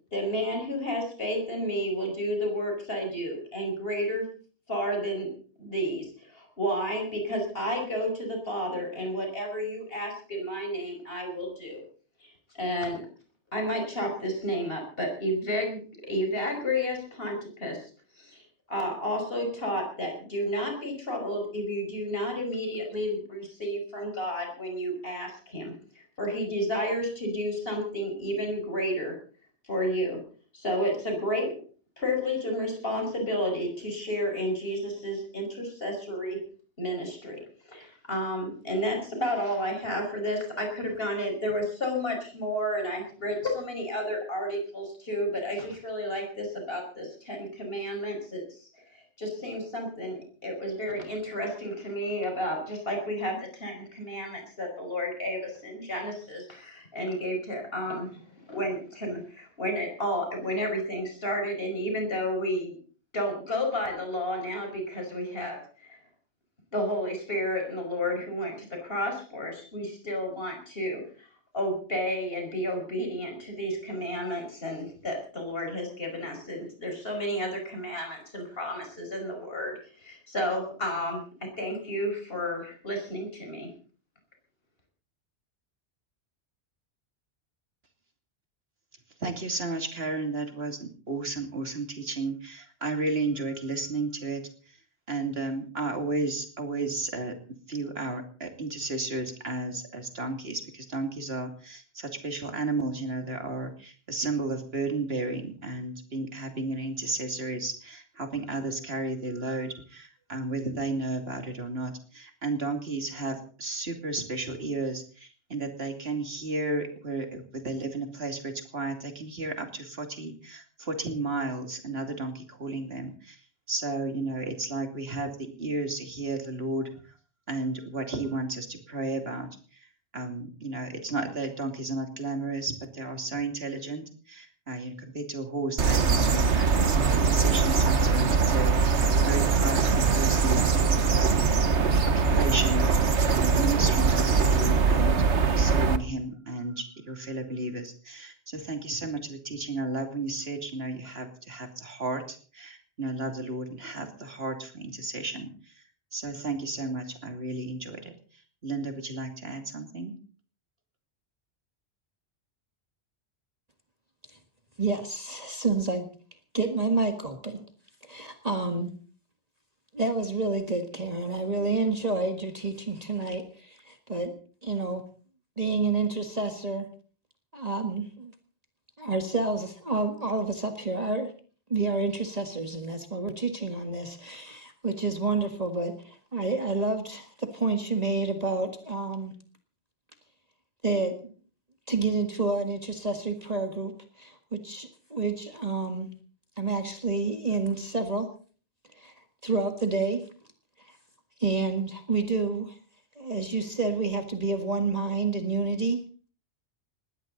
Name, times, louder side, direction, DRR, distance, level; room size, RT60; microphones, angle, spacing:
voice 1, 0.1-4.2 4.7-5.3 5.6-11.8 12.2-13.0 13.5-17.9 18.2-18.4 18.7-29.2 29.7-30.2 30.5-31.5 32.0-36.4 36.8-37.4 37.7-48.7 49.2-58.2 58.5-62.8 63.1-66.0 66.7-71.3 71.5-83.7, equal, 55° left, 2 dB, 5.7 m, -31 dB
voice 2, 89.2-94.4 95.1-97.3 97.7-123.4 123.7-126.9 127.5-129.5 130.1-139.0 139.2-140.7 141.2-141.5 142.1-142.8 143.3-155.5 156.1-158.1 158.6-160.1, right 2 dB, 60° right, 5 dB, 2.9 m, -33 dB
sound 1, 135.8-146.0, right 5 dB, 75° right, 1.5 m, -22 dB
voice 3, 164.8-166.1 166.5-167.6 168.0-168.9 169.9-174.3 174.6-175.0 175.6-176.9 177.5-178.3 179.0-181.3 181.7-189.3 190.8-191.3 191.9-193.9 194.2-196.1 196.6-198.3 199.0-199.1 199.4-200.2 201.4-202.8 203.2-206.0, right 3 dB, 35° right, 5 dB, 1.9 m, -29 dB
20.5 x 16.0 x 4.0 m, 0.41 s
omnidirectional pair, 1.2 m